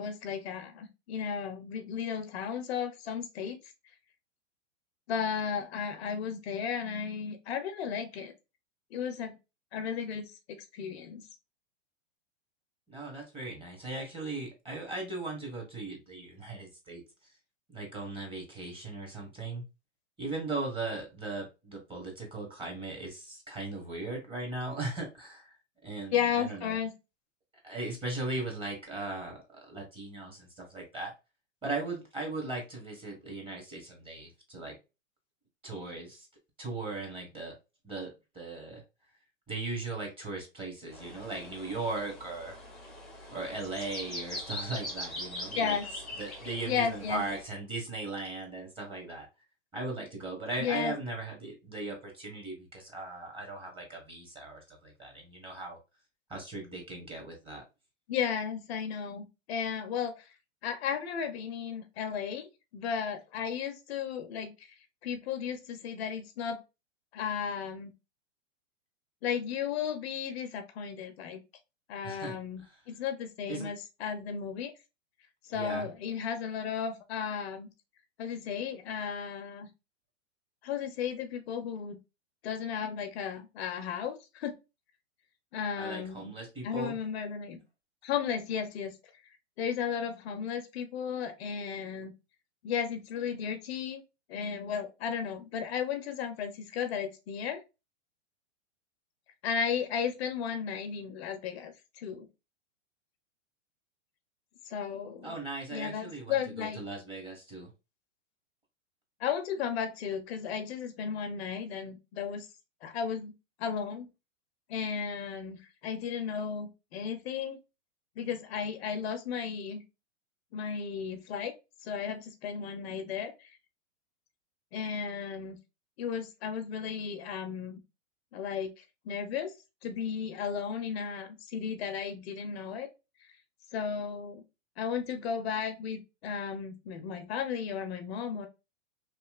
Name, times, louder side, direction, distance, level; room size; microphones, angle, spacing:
voice 1, 0.0-3.6 5.1-8.3 8.9-9.3 9.7-11.2 26.1-26.9 45.5-45.9 46.7-47.2 50.6-51.0 58.1-60.3 60.6-62.5 62.7-64.7 65.0-66.6 67.1-67.9 69.2-71.4 71.9-74.7 75.4-77.7 78.2-79.7 80.6-82.0 82.4-84.6 85.5-86.3 86.6-87.6 88.0-88.9 89.6-92.1 92.6-94.0 94.3-97.6 99.4-102.3 104.7-105.4 105.7-106.8 109.2-112.5 112.8-113.3 113.6-114.1 114.7-117.6 118.2-119.8 120.5-121.5 121.8-123.5 124.7-125.6 126.0-127.8 128.3-129.5 129.8-132.9 133.7-134.4 134.8-138.5, left 7 dB, 55° left, 0.6 m, -34 dB
voice 2, 12.9-17.0 17.7-19.6 20.2-25.5 25.8-26.8 27.6-31.1 31.6-34.8 35.6-36.3 36.6-37.5 37.8-38.8 39.5-42.6 43.3-45.8 46.2-49.3 49.7-55.8 56.3-57.6 72.0-72.7 73.5-73.7 75.5-75.9 85.8-87.0 105.2-107.7, right 2 dB, 15° right, 1.2 m, -38 dB
sound 1, 40.9-47.4, left 1 dB, ahead, 0.7 m, -42 dB
3.0 x 2.7 x 2.3 m
hypercardioid pair, 130°, 38 cm